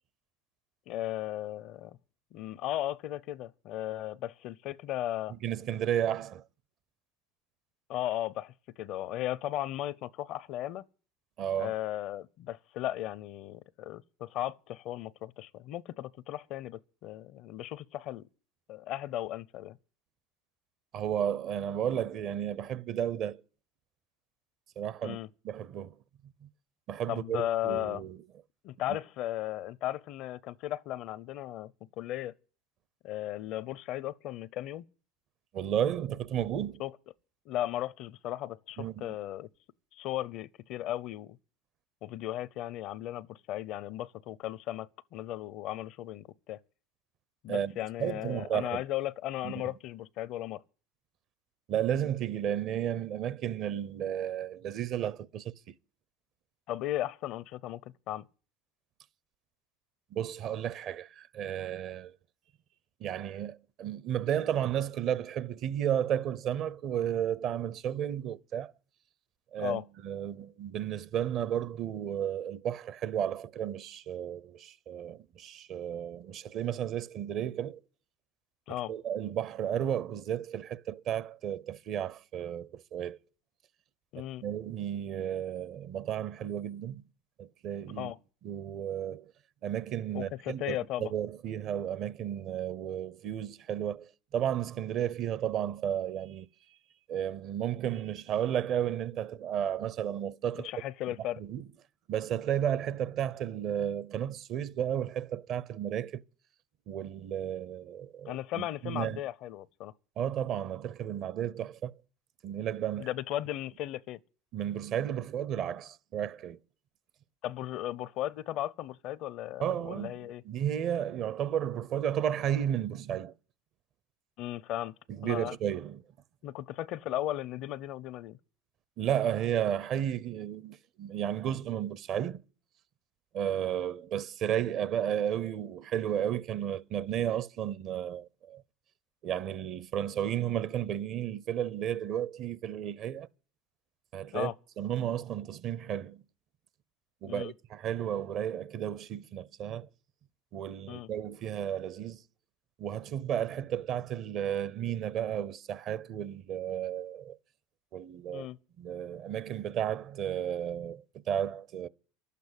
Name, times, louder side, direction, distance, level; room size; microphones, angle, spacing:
voice 1, 0.9-2.0 2.3-5.4 7.9-10.8 11.6-18.3 18.7-19.8 25.0-25.3 27.1-28.0 28.6-31.7 32.0-32.3 33.0-34.8 36.8-36.9 37.5-39.5 39.9-41.4 42.0-46.6 47.4-50.6 56.7-57.8 58.1-58.2 69.6-69.8 78.7-78.9 84.1-84.4 88.0-88.2 90.1-91.1 100.6-101.4 108.3-109.9 113.0-114.2 117.4-120.4 124.4-124.9 125.2-125.6 126.4-128.4 144.3-144.5 147.3-147.5 150.9-151.1 158.3-158.6, left 13 dB, 55° left, 0.6 m, -36 dB
voice 2, 5.4-6.4 11.4-11.7 20.9-23.4 24.8-25.2 25.4-25.9 26.4-26.5 26.9-28.2 35.5-36.8 38.8-39.1 47.5-48.8 49.4-49.7 51.7-55.5 60.1-62.1 63.0-68.7 69.5-77.8 78.9-83.2 84.4-87.0 87.4-88.1 88.4-89.3 89.6-96.5 97.1-100.7 101.4-101.6 102.1-106.2 106.9-109.2 110.2-111.9 112.4-113.1 114.5-116.6 119.6-120.2 120.4-123.3 125.1-126.0 129.0-132.4 133.3-138.6 139.2-143.3 144.1-144.5 144.8-146.2 147.2-149.9 150.5-152.2 152.8-157.4 157.9-158.5 158.8-161.9, right 10 dB, 50° right, 0.7 m, -33 dB
12.0 x 8.4 x 9.7 m
hypercardioid pair, 95°, 0 cm